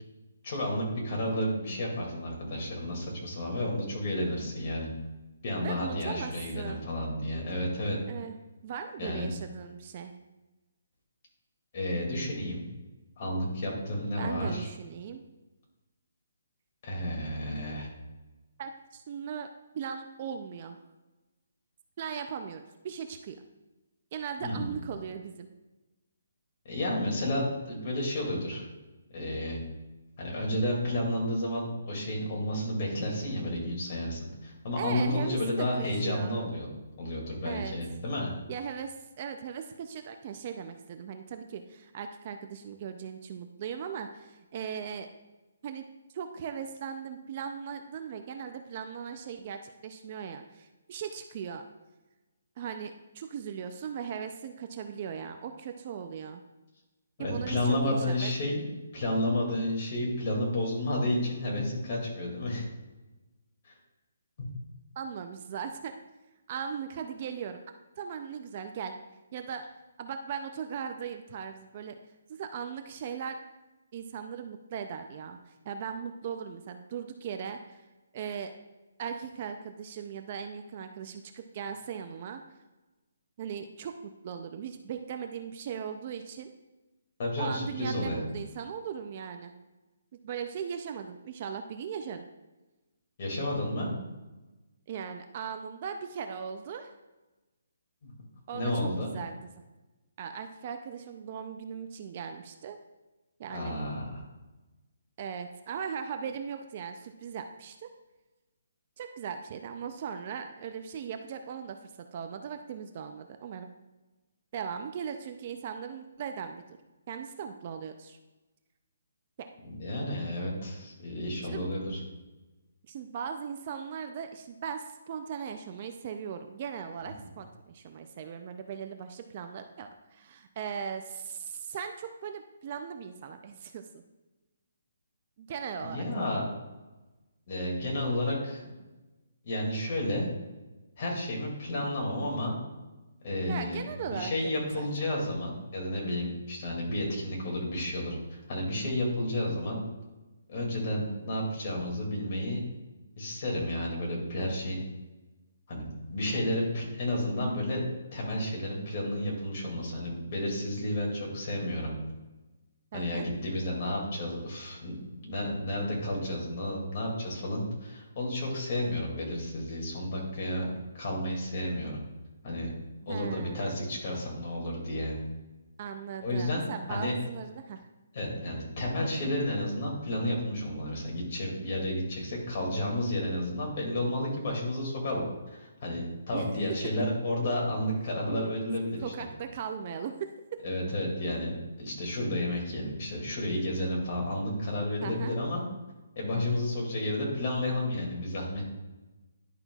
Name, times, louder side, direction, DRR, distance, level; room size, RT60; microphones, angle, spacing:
voice 1, 0.4-4.9 5.4-8.0 9.0-9.3 11.7-12.6 13.2-14.7 16.8-17.9 24.4-24.8 26.6-28.7 29.1-29.6 30.2-36.7 37.0-38.3 57.2-58.6 58.9-62.6 63.6-63.7 87.2-88.2 93.2-93.9 98.0-98.1 98.5-99.1 103.5-104.2 119.6-122.0 135.8-136.4 137.5-138.6 139.4-140.3 141.0-142.6 143.2-143.8 144.1-149.8 150.5-152.6 153.2-154.8 155.7-161.9 162.9-165.0 165.2-170.7 170.9-172.0 172.4-172.7 173.1-175.2 176.2-177.1 178.1-185.2 185.5-189.0 190.6-191.5 191.8-195.6 196.2-198.6, left 1 dB, 35° left, -2 dB, 2.2 m, -31 dB
voice 2, 5.6-6.8 8.1-8.4 8.6-10.1 14.2-15.2 18.6-19.5 19.7-20.8 22.0-23.4 24.1-25.5 34.8-36.5 37.4-37.8 38.5-45.1 45.6-45.8 46.1-51.7 52.6-56.4 57.2-58.3 65.0-65.9 66.5-67.6 68.0-69.0 69.3-69.6 70.0-72.0 72.3-73.4 73.9-77.8 78.1-78.5 79.0-82.4 83.4-86.5 87.4-89.5 90.2-92.2 94.9-97.0 98.5-99.4 100.2-102.8 103.4-103.7 105.2-107.9 109.0-113.7 114.5-116.6 117.1-118.2 119.4-119.5 121.4-121.7 122.9-134.0 135.4-136.1 143.5-144.9 162.9-163.3 173.0-173.8 175.8-177.9 186.3-186.5 189.0-190.6 195.0-195.3, right 7 dB, 30° right, 7 dB, 0.4 m, -38 dB
11.0 x 5.6 x 2.3 m, 1.1 s
hypercardioid pair, 170°, 0 cm